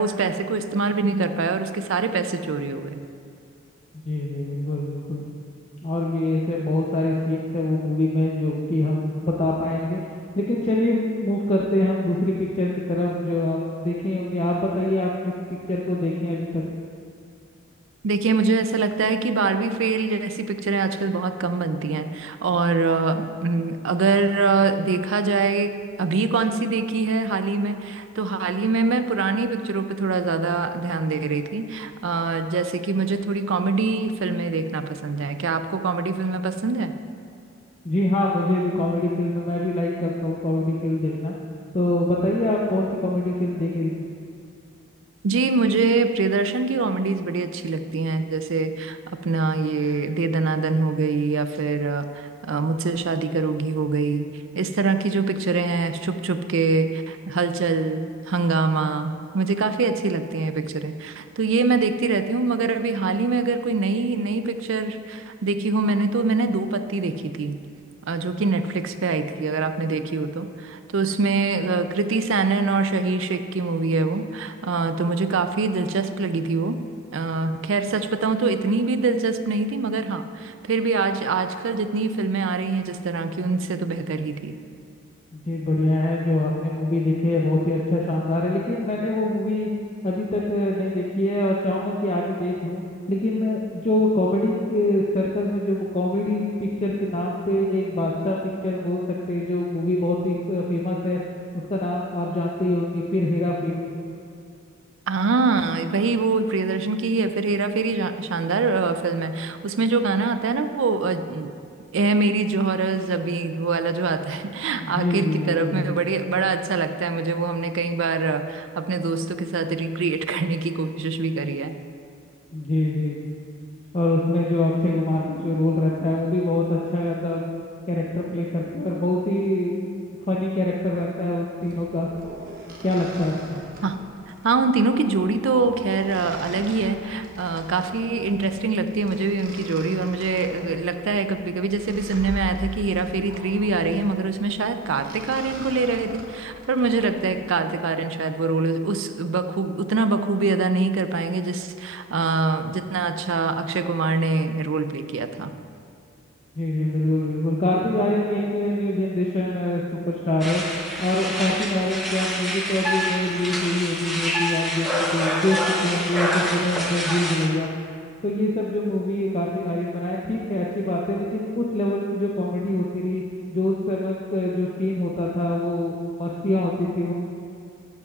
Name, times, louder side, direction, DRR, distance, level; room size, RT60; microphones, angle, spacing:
voice 1, 0.0-3.0 18.0-25.7 26.0-36.9 45.2-67.6 68.1-76.8 77.1-84.6 105.1-111.5 111.9-121.7 133.8-134.0 134.4-155.5, right 4 dB, 75° right, 10 dB, 0.4 m, -24 dB
voice 2, 4.1-5.2 5.8-10.0 10.4-15.1 15.7-16.6 37.8-41.3 41.7-43.9 85.3-89.7 90.0-92.8 93.1-98.4 98.6-99.0 99.3-101.2 101.7-103.9 114.8-115.9 122.5-123.1 123.9-127.4 127.9-129.7 130.3-132.1 132.8-133.6 156.6-160.6 161.0-167.7 168.2-173.2 173.5-177.1, left 1 dB, 30° left, -3 dB, 0.6 m, -24 dB
sound 1, 131.6-147.5, equal, 45° right, 1.2 m, -40 dB
sound 2, 160.4-167.5, equal, ahead, 0.8 m, -26 dB
13.0 x 8.1 x 2.4 m, 2.4 s
head